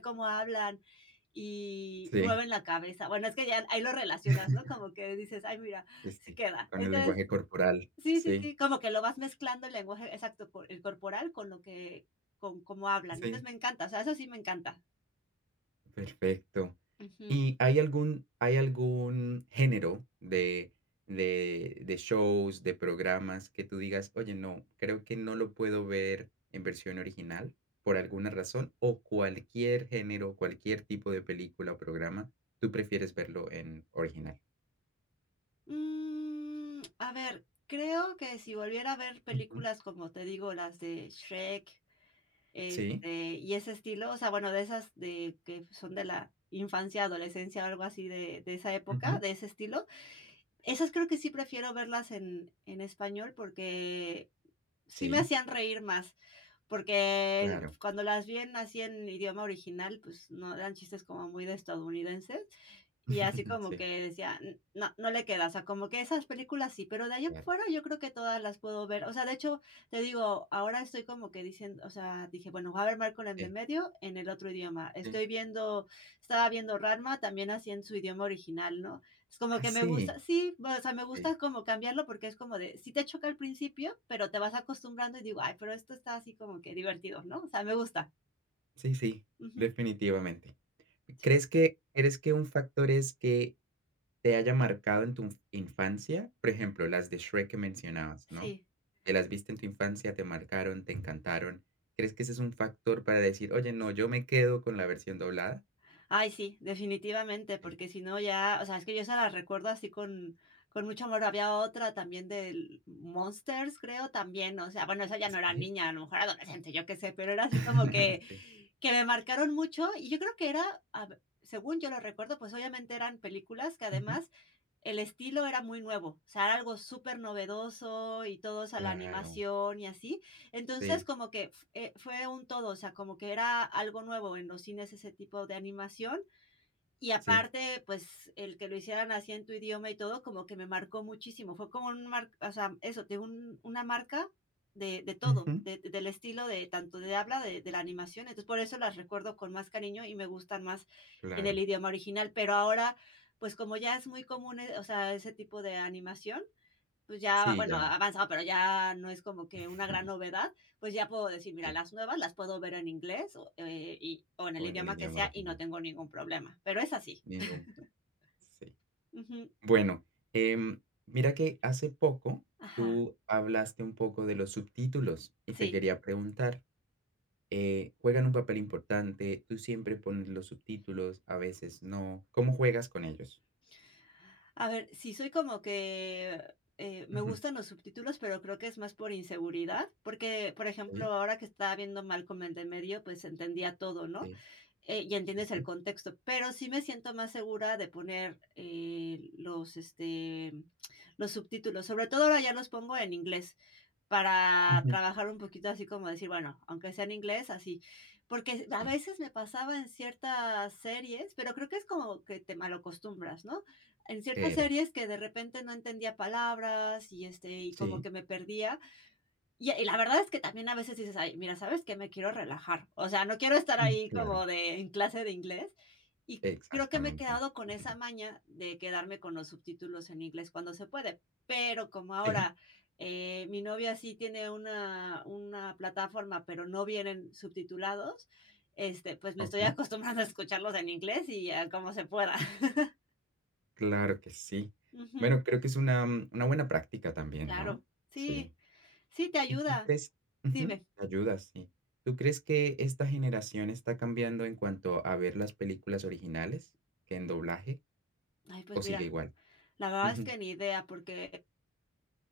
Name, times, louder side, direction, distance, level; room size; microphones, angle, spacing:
voice 1, 0.0-6.1 6.4-7.2 8.0-12.0 12.4-14.8 17.0-17.3 35.7-37.4 37.7-41.6 42.5-46.3 46.5-50.4 50.6-54.2 54.9-62.8 63.1-79.0 79.4-88.0 89.4-89.7 91.2-91.3 98.3-98.6 106.1-110.3 110.7-121.1 121.5-124.4 124.8-136.2 137.0-144.3 144.8-156.5 157.1-160.5 160.8-167.9 169.1-169.5 172.6-173.0 175.6-175.8 183.7-186.5 186.8-195.9 196.3-203.8 204.1-213.8 214.1-219.1 219.6-225.7 226.3-226.4 226.7-231.1 231.5-232.5 233.0-238.5 238.8-242.9 244.9-245.3 247.5-247.8 248.1-248.5 248.8-249.9 250.5-250.8 258.5-259.1 259.8-261.4, left 2 dB, 25° left, 0.8 m, -36 dB
voice 2, 4.3-4.7 6.0-6.4 6.7-7.8 8.3-8.4 13.2-13.4 16.0-16.7 17.3-20.7 21.1-26.2 26.5-27.5 27.9-32.3 32.6-34.3 39.3-39.6 42.8-43.0 48.9-49.2 54.9-55.2 57.4-57.7 63.1-63.3 63.7-63.8 67.3-67.4 73.4-73.5 75.0-75.1 79.6-80.1 81.2-81.3 88.8-89.2 89.6-90.4 91.2-91.7 91.9-93.5 94.2-98.5 99.1-101.6 102.0-105.6 115.5-115.6 117.5-118.1 123.9-124.2 128.8-129.4 130.8-131.0 137.3-137.4 145.2-145.6 151.2-151.5 157.5-157.9 159.7-160.0 161.6-161.7 164.6-165.3 167.3-167.6 169.6-170.0 170.3-170.8 171.1-172.4 172.8-175.3 175.6-176.6 177.5-183.2 187.1-187.4 190.9-191.1 194.2-194.3 195.5-195.6 204.7-204.9 208.8-208.9 214.4-214.6 217.8-218.0 223.8-224.3 226.4-227.2 232.2-232.4 239.4-239.7 243.8-244.7 245.2-247.8 248.3-248.5 249.9-250.0 250.4-250.7 251.0-251.7 252.1-256.6 257.1-257.8 258.7-259.3 260.0-260.3, right 3 dB, 60° right, 0.6 m, -32 dB
2.4 x 2.4 x 2.5 m
head